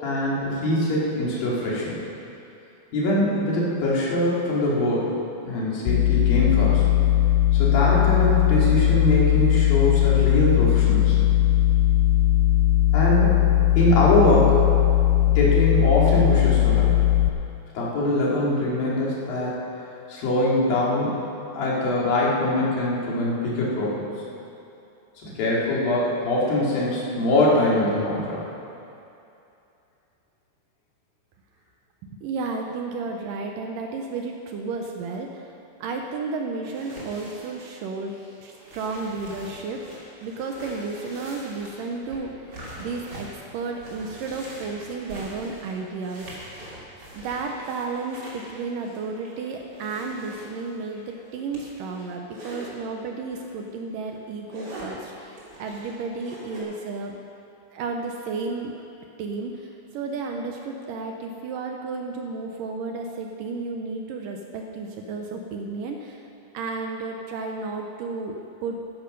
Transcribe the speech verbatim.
and feels like instead of pressure. Even with the pressure from the world and safety came first. So that kind of decision making shows a real professionalism. And in our work, deadline often pushes for that. Example eleven reminds us that slowing down at the right moment can prevent bigger problems. So the careful work often saves more time in the long run. Yeah, I think you're right, and that is very true as well. I think the mission also showed strong leadership because the listeners listened to these experts instead of forcing their own ideas. That balance between authority and listening made the team stronger because nobody is putting their ego first. Everybody is uh, on the same team. So they understood that if you are going to move forward as a team, you need to respect each other's opinion and uh, try not to put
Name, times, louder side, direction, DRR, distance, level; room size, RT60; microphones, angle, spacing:
voice 1, 0.0-2.0 2.9-5.1 5.5-6.8 7.5-11.2 12.9-13.5 13.8-14.6 15.4-17.0 17.7-19.6 20.1-21.1 21.5-24.0 25.2-28.4, left 1 dB, 65° left, -6 dB, 4.2 m, -23 dB
sound 1, 5.9-17.3, left 14 dB, 80° left, 2.2 m, -19 dB
voice 2, 32.0-35.5 35.8-38.1 38.4-39.8 40.2-46.5 47.1-57.2 57.7-58.8 59.2-66.3 66.5-68.8, right 4 dB, 75° right, 2 dB, 2.1 m, -32 dB
woven nylon bag rustling and unzipping, 36.6-52.7 53.3-53.5 53.9-56.6, right 1 dB, 30° right, 3.1 m, -43 dB
13.5 x 12.0 x 5.3 m, 2.7 s
omnidirectional pair, 4.6 m